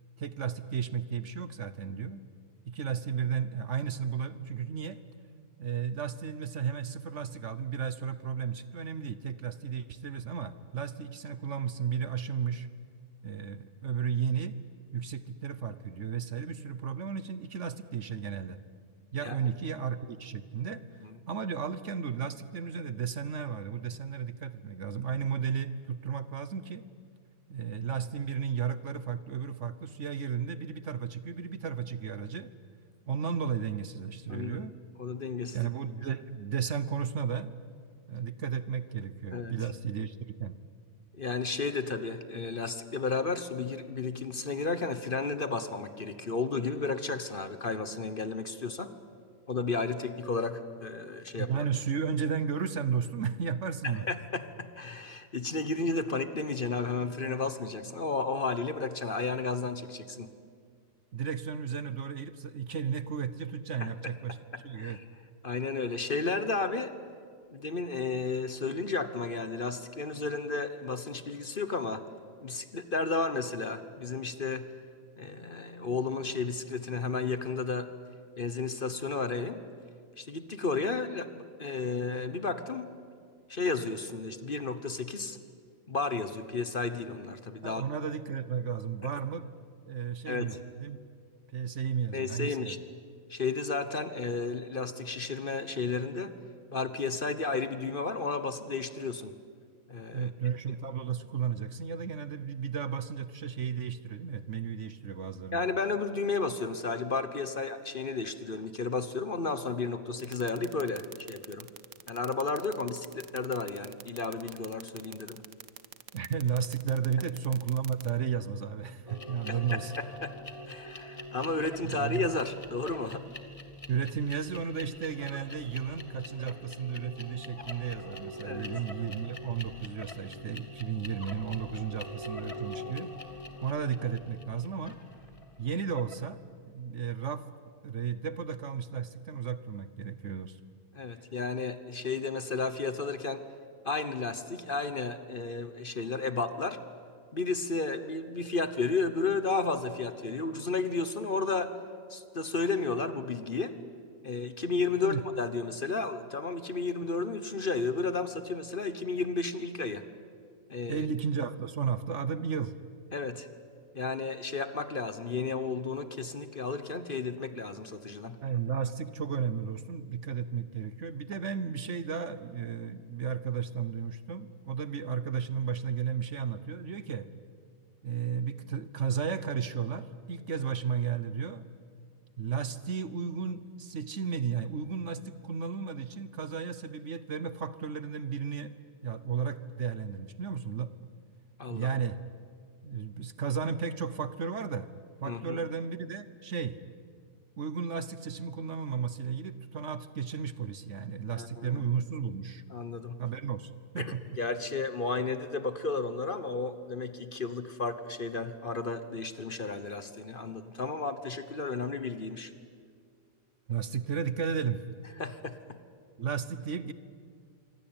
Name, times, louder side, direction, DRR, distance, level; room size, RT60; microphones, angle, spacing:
voice 1, 0.2-2.2 2.7-5.0 5.6-12.7 13.2-14.6 14.9-18.6 19.1-20.8 21.3-26.8 27.5-32.5 33.1-34.7 35.5-37.5 38.1-40.5 51.3-54.1 61.1-64.4 64.6-65.0 87.6-89.5 89.9-91.0 91.5-92.8 100.1-105.7 116.1-119.9 121.8-122.3 123.9-133.1 133.6-135.0 135.6-136.4 136.7-137.5 137.8-140.6 155.0-155.2 160.9-162.7 168.4-177.3 178.0-181.6 182.4-188.7 189.0-190.9 191.7-192.2 192.8-194.9 195.2-196.8 197.6-202.6 203.2-204.4 213.7-214.8 216.2-216.9, right 7 dB, 60° right, 14 dB, 1.2 m, -33 dB
voice 2, 34.3-34.7 35.0-35.7 39.3-39.5 41.2-48.9 49.5-51.5 54.0-60.3 63.8-63.9 64.7-65.0 65.4-66.9 67.5-72.1 72.4-74.7 75.2-77.9 78.4-79.6 80.2-82.9 83.5-85.4 85.9-87.8 90.3-90.5 92.1-92.8 93.3-96.3 96.7-99.3 99.9-100.3 105.5-111.7 112.1-115.4 119.5-120.3 120.7-123.2 128.4-128.7 140.9-143.4 143.8-146.8 147.3-151.7 152.1-153.7 154.2-160.0 160.7-161.1 163.1-163.5 163.9-168.4 191.6-191.9 195.2-195.6 201.4-201.8 202.7-203.2 204.0-212.5 215.2-215.6, left 4 dB, 40° left, 11 dB, 1.2 m, -33 dB
sound 1, 110.2-118.1, right 10 dB, 75° right, 1.4 m, -45 dB
sound 2, 119.1-136.3, left 1 dB, 25° left, 2.0 m, -44 dB
26.0 x 24.0 x 8.9 m, 2.2 s
omnidirectional pair, 1.5 m